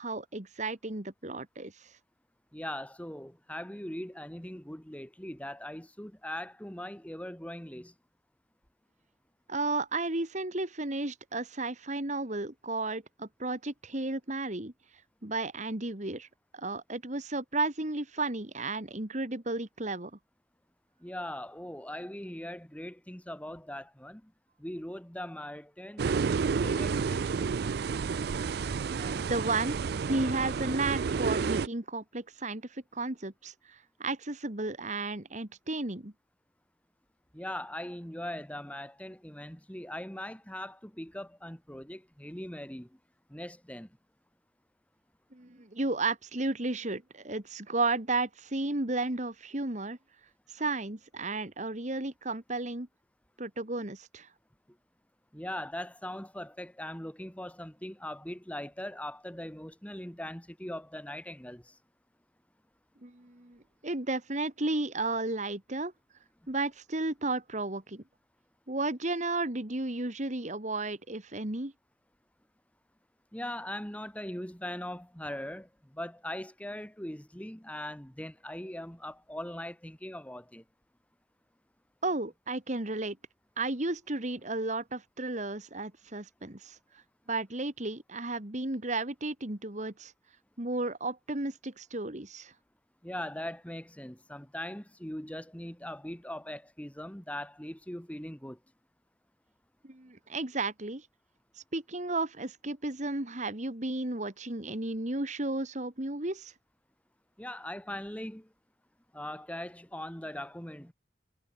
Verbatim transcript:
how exciting the plot is. Yeah, so have you read anything good lately that I should add to my ever growing list? Uh, I recently finished a sci fi novel called A Project Hail Mary by Andy Weir. Uh, it was surprisingly funny and incredibly clever. Yeah, oh, I we heard great things about that one. We wrote the Martin, isn't it? That's the one. He has a knack for making complex scientific concepts accessible and entertaining. Yeah, I enjoy the Martin immensely. I might have to pick up on Project Haley Mary next then. Mm, You absolutely should. It's got that same blend of humor, science, and a really compelling protagonist. Yeah, that sounds perfect. I'm looking for something a bit lighter after the emotional intensity of the Nightingales. Mm, It definitely uh, lighter, but still thought provoking. What genre did you usually avoid, if any? Yeah, I'm not a huge fan of horror, but I scare too easily and then I am up all night thinking about it. Oh, I can relate. I used to read a lot of thrillers and suspense, but lately I have been gravitating towards more optimistic stories. Yeah, that makes sense. Sometimes you just need a bit of escapism that leaves you feeling good. Mm, Exactly. Speaking of escapism, have you been watching any new shows or movies? Yeah, I finally uh, catch on the document.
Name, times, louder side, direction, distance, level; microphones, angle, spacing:
voice 1, 0.0-1.9 9.5-14.7 15.2-16.3 16.5-20.1 28.5-29.8 30.1-36.1 45.3-50.0 50.5-52.9 53.4-54.3 63.0-65.9 66.5-68.0 68.7-71.7 82.0-83.2 83.6-87.0 87.3-90.1 90.6-92.5 99.8-101.1 101.7-106.5, right 2 dB, 40° right, 2.0 m, -33 dB
voice 2, 2.5-7.9 21.0-24.3 24.6-26.1 26.5-27.3 37.3-43.0 43.3-43.9 55.3-61.8 73.3-80.6 93.0-98.6 107.4-108.5 109.1-110.9, left 1 dB, 5° left, 2.2 m, -40 dB
sound 1, 26.0-31.7, right 5 dB, 55° right, 0.4 m, -30 dB
head